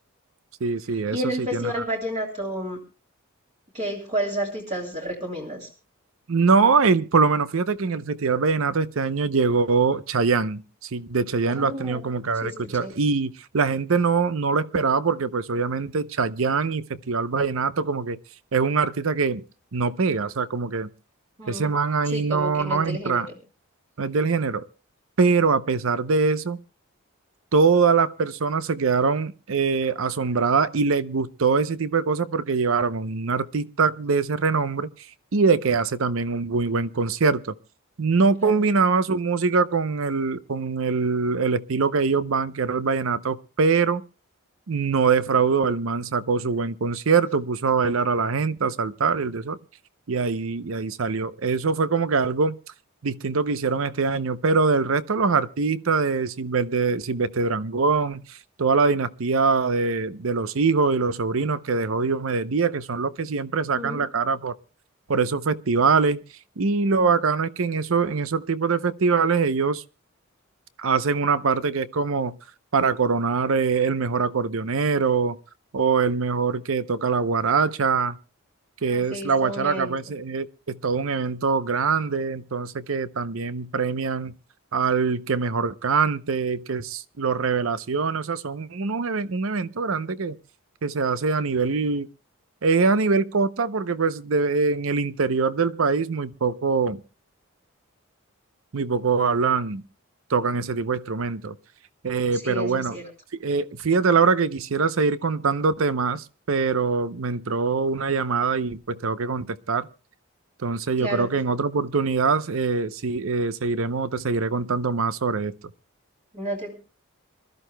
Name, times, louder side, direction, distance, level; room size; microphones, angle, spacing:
voice 1, 0.6-1.2 1.5-1.8 6.3-18.2 18.5-19.4 19.7-20.9 21.5-23.3 24.0-24.7 25.2-26.6 27.5-34.9 35.3-37.5 38.0-44.0 44.7-49.6 50.1-52.6 53.0-64.5 65.1-66.2 66.6-69.8 70.8-72.4 72.7-75.4 75.7-78.2 78.8-84.4 84.7-90.4 90.8-92.1 92.6-97.0 98.7-99.8 100.3-101.6 102.0-103.0 103.4-109.9 110.6-115.6, right 4 dB, 70° right, 0.7 m, -23 dB
voice 2, 1.1-2.8 3.7-5.7 11.5-12.0 12.4-12.9 21.4-21.7 22.0-23.2 38.4-38.7 63.7-64.0 78.9-79.9 102.3-103.1 111.0-111.3 116.3-116.7, equal, 30° right, 2.6 m, -31 dB
26.0 x 13.5 x 2.2 m
head